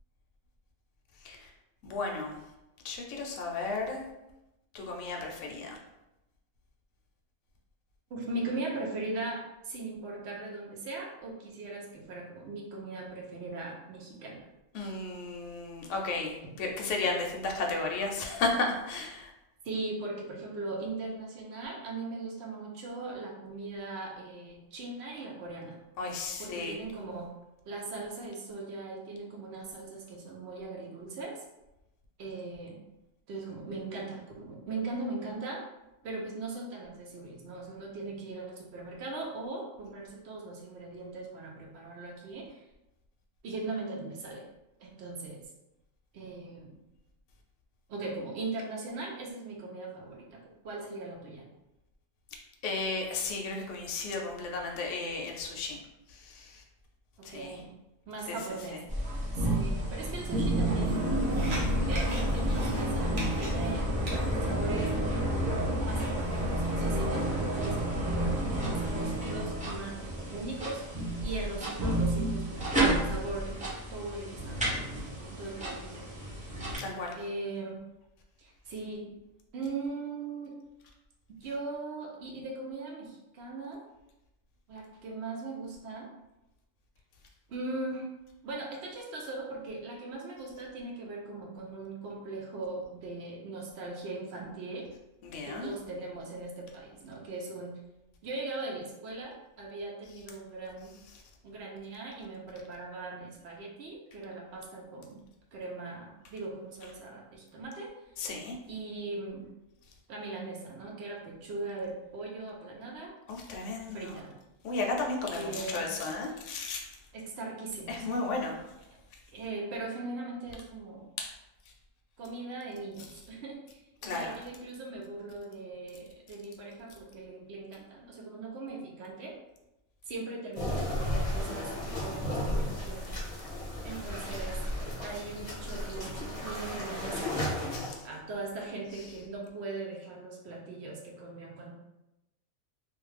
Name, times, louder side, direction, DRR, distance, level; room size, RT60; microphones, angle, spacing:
voice 1, 1.8-2.4 2.8-4.1 4.7-5.8 14.7-19.3 26.0-26.7 52.6-55.8 56.1-56.6 57.2-57.6 58.3-58.4 76.8-77.1 95.2-95.7 108.2-108.6 113.3-114.2 114.6-116.8 117.9-118.6 121.2-121.3 124.0-124.3 137.7-138.1, left 3 dB, 70° left, 1 dB, 0.9 m, -34 dB
voice 2, 8.1-14.4 19.6-25.8 26.4-27.3 27.6-31.4 32.2-32.8 33.3-35.6 36.0-42.6 43.4-44.5 44.8-45.4 46.1-46.8 47.9-51.5 57.2-57.7 58.1-61.1 61.9-63.9 64.3-64.9 65.8-68.3 68.6-70.9 71.2-72.8 73.0-76.1 77.1-77.8 78.4-79.1 79.5-80.6 81.3-83.8 84.7-86.1 87.5-88.1 88.4-94.9 95.4-97.8 98.2-100.9 101.4-105.2 105.5-107.9 108.7-109.5 110.1-113.1 113.9-114.3 115.3-115.9 117.1-118.2 119.3-121.1 122.2-129.4 130.1-133.0 133.8-137.4 138.0-141.7, right 3 dB, 60° right, 0 dB, 0.8 m, -39 dB
sound 1, 58.9-76.8, right 1 dB, 10° right, 0.4 m, -30 dB
sound 2, 60.8-65.4 66.2-67.3 67.8-67.9 68.3-68.4 69.0-69.5, right 1 dB, 80° right, 1.2 m, -43 dB
sound 3, 130.5-137.9, left 1 dB, 40° left, 0.5 m, -34 dB
2.5 x 2.3 x 3.2 m, 0.93 s
omnidirectional pair, 1.4 m